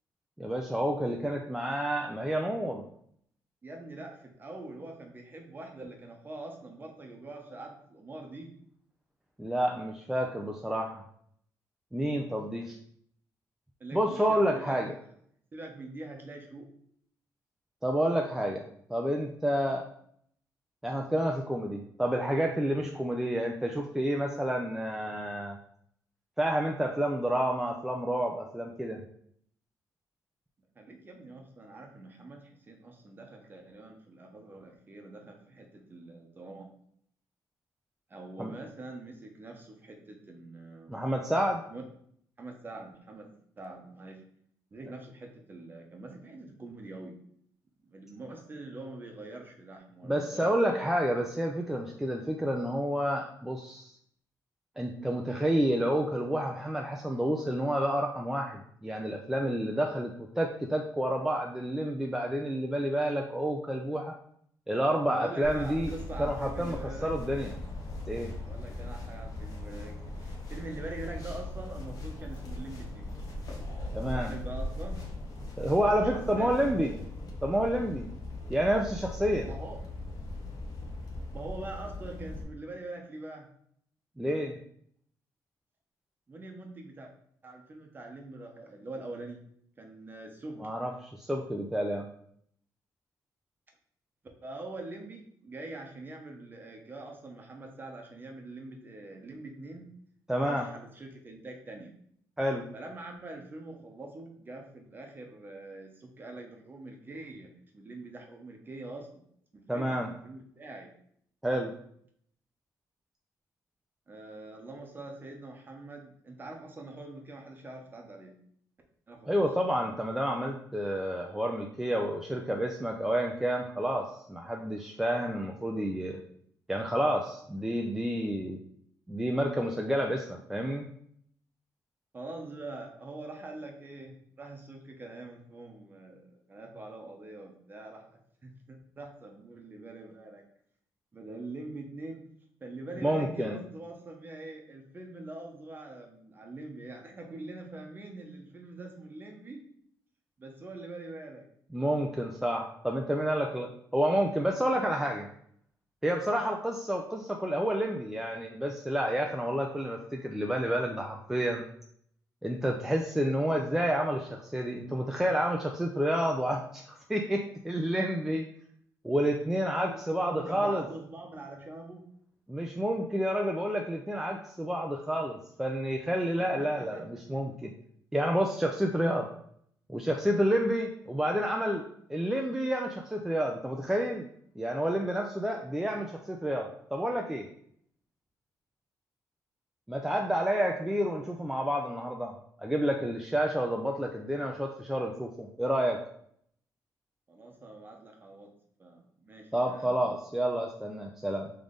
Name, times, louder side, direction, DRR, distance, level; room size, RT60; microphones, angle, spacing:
voice 1, 0.4-2.8 9.4-11.0 11.9-12.7 13.9-14.9 17.8-18.6 18.9-19.9 20.8-25.6 26.4-29.0 38.4-38.5 40.9-41.6 50.0-53.9 54.8-64.1 64.7-65.9 66.2-67.5 68.1-68.3 73.9-74.3 75.6-76.9 77.4-78.1 78.5-79.5 84.2-84.6 90.6-92.1 100.3-100.7 102.4-102.6 109.7-110.1 111.4-111.7 119.3-126.2 126.7-128.6 129.1-130.9 143.0-143.6 151.7-155.3 156.0-161.7 162.4-168.5 169.0-170.9 172.5-177.7 178.1-179.3 179.9-181.8 182.1-184.2 184.6-187.5 189.9-192.4 192.6-196.0 199.5-201.5, equal, 5° right, 1 dB, 0.4 m, -29 dB
voice 2, 3.6-8.5 13.8-14.8 15.5-16.7 30.8-36.7 38.1-41.0 41.7-41.8 42.4-43.3 43.6-44.2 44.7-47.2 47.8-50.9 65.0-67.1 68.4-73.1 74.1-75.1 75.8-76.8 79.5-79.8 81.3-83.5 86.3-87.1 87.4-89.4 89.8-90.6 94.4-99.9 100.5-101.9 102.7-109.2 109.5-110.9 114.1-118.4 119.1-119.5 132.1-138.1 138.4-140.4 141.1-142.2 142.6-149.6 150.4-151.5 169.9-172.0 176.1-177.4 197.3-198.5 198.8-200.1, right 2 dB, 30° right, 2 dB, 0.9 m, -44 dB
sound 1, 65.4-82.4, left 2 dB, 60° left, 0.9 m, -39 dB
3.5 x 3.3 x 3.9 m, 0.65 s
cardioid pair, 105°, 7 cm